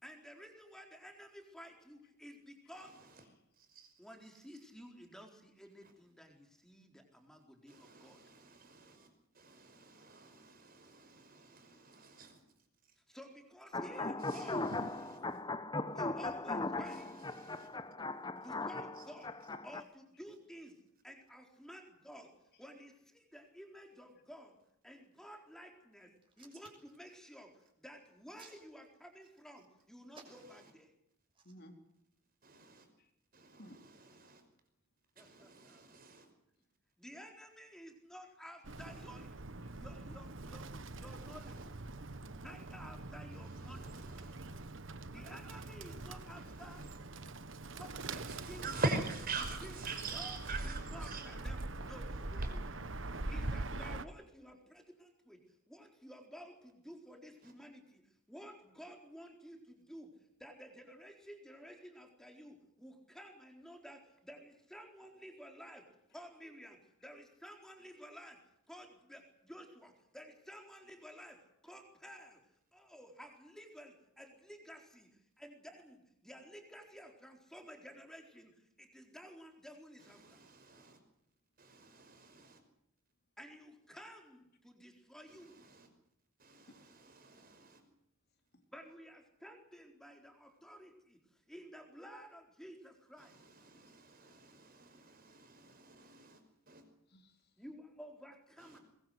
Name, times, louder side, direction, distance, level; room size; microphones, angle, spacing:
voice 1, 0.0-2.9 4.0-8.2 13.1-14.6 15.9-17.1 18.4-20.8 21.0-22.3 22.6-24.6 24.8-30.9 35.2-35.9 37.0-39.4 39.7-40.7 40.9-41.7 42.4-43.9 45.1-46.8 47.7-48.7 49.4-49.7 50.1-50.4 50.6-52.6 53.1-55.4 55.7-60.1 60.4-65.8 66.1-68.4 68.7-72.4 72.7-80.5 83.4-85.6 88.7-93.4 97.6-98.8, equal, 5° left, 4.2 m, -53 dB
voice 2, 2.8-3.2 3.6-3.9 5.8-5.9 7.7-9.1 9.3-12.4 14.2-15.4 16.9-17.7 19.0-19.1 30.3-30.7 32.4-32.8 33.3-33.6 34.1-34.4 35.2-36.3 38.8-39.1 41.1-41.7 43.3-44.4 46.4-47.0 48.3-51.3 52.1-52.5 57.4-57.5 80.0-81.0 81.6-82.6 85.3-85.9 86.4-87.8 93.2-96.4 96.7-96.8 98.6-98.8, right 3 dB, 45° right, 5.5 m, -45 dB
sound 1, 13.7-19.8, left 2 dB, 20° left, 1.2 m, -39 dB
voice 3, 22.2-22.6 25.3-25.4 26.0-26.2 31.4-31.8 33.0-33.1 33.6-33.9 36.6-36.7 38.9-39.0 39.6-39.8 44.2-44.3 46.7-46.8 50.0-50.2 51.8-52.0 53.0-53.1 59.3-59.4 86.6-86.8 88.3-88.6 93.9-94.2 97.0-97.6, equal, 50° left, 3.8 m, -61 dB
Hands, 26.2-26.9 28.0-29.2 30.1-30.7 31.3-31.5, right 4 dB, 25° right, 6.5 m, -58 dB
Bird, 38.6-54.1, right 2 dB, 65° right, 1.3 m, -43 dB
23.0 x 22.0 x 8.0 m
head